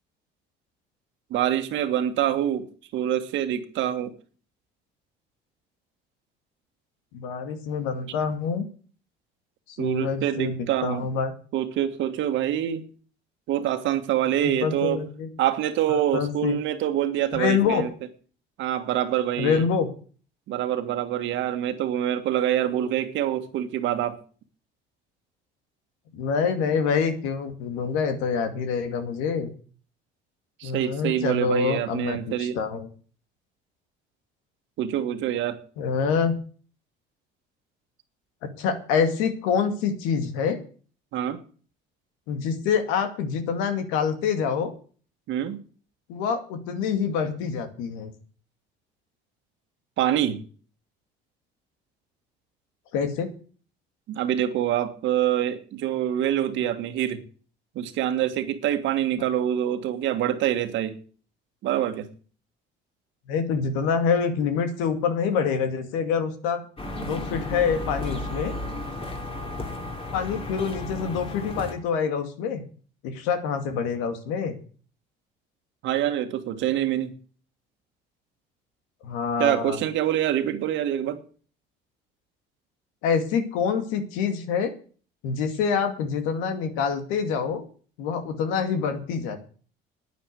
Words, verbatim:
बारिश में बनता हूँ, सूरज से दिखता हूँ। बारिश में बनता हूँ, सूरज सूरज से से दिखता दिखता हूँ। हूँ भाई। सोचो सोचो भाई, बहुत आसान सवाल है ये ऊपर तो। सूरज के आपने तो ऊपर स्कूल से में तो बोल दिया था भाई रेनबो। इसका आंसर। हाँ बराबर भाई। रेनबो। बराबर बराबर यार, मैं तो मेरे को लगा यार भूल गए क्या वो स्कूल की बात आप। नहीं नहीं भाई, क्यों भूलूंगा, ये तो याद ही रहेगा मुझे। सही हाँ, सही बोले चलो भाई अब आपने मैं आंसर ये। पूछता हूँ। पूछो पूछो यार। हाँ, अच्छा, ऐसी कौन सी चीज है हाँ। जिससे आप जितना निकालते जाओ हम्म। वह उतनी ही बढ़ती जाती है? पानी। कैसे? अभी देखो आप, अ, जो वेल होती है अपनी हीर, उसके अंदर से कितना भी पानी निकालो वो वो तो क्या बढ़ता ही रहता है। बराबर क्या। नहीं तो जितना है एक लिमिट से ऊपर नहीं बढ़ेगा। जैसे अगर उसका दो फीट है पानी उसमें, पानी फिर वो नीचे से दो फीट ही पानी तो आएगा उसमें, एक्स्ट्रा कहाँ से बढ़ेगा उसमें? हाँ यार ये तो सोचा ही नहीं मैंने। क्या क्वेश्चन हाँ, क्या बोले यार, रिपीट करो यार एक बार। ऐसी कौन सी चीज है जिसे आप जितना निकालते जाओ वह उतना ही बढ़ती जाए?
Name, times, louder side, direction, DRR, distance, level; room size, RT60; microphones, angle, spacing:
voice 1, 1.3-2.7 2.9-4.1 9.8-11.1 11.5-12.8 13.5-15.0 15.4-17.9 18.6-19.7 20.5-24.2 30.6-32.6 34.8-35.6 41.1-41.4 45.3-45.6 50.0-50.4 54.1-57.2 57.8-61.0 61.6-62.1 75.8-77.1 79.4-81.2, right 11 dB, 70° right, 8 dB, 1.8 m, -25 dB
voice 2, 7.1-8.6 9.7-11.3 14.4-15.3 15.9-16.6 17.3-17.9 19.4-19.9 26.1-29.5 30.6-32.9 35.8-36.3 38.6-40.6 42.3-44.7 46.1-48.1 52.9-53.3 63.3-66.6 67.0-68.5 70.1-72.6 73.0-74.6 79.0-79.8 83.0-84.7 85.2-87.6 88.0-89.4, left 6 dB, 85° left, 7 dB, 2.3 m, -26 dB
sound 1, 66.8-71.7, left 2 dB, 30° left, 3.0 m, -33 dB
9.8 x 9.4 x 8.3 m, 0.42 s
supercardioid pair, 95°, 20 cm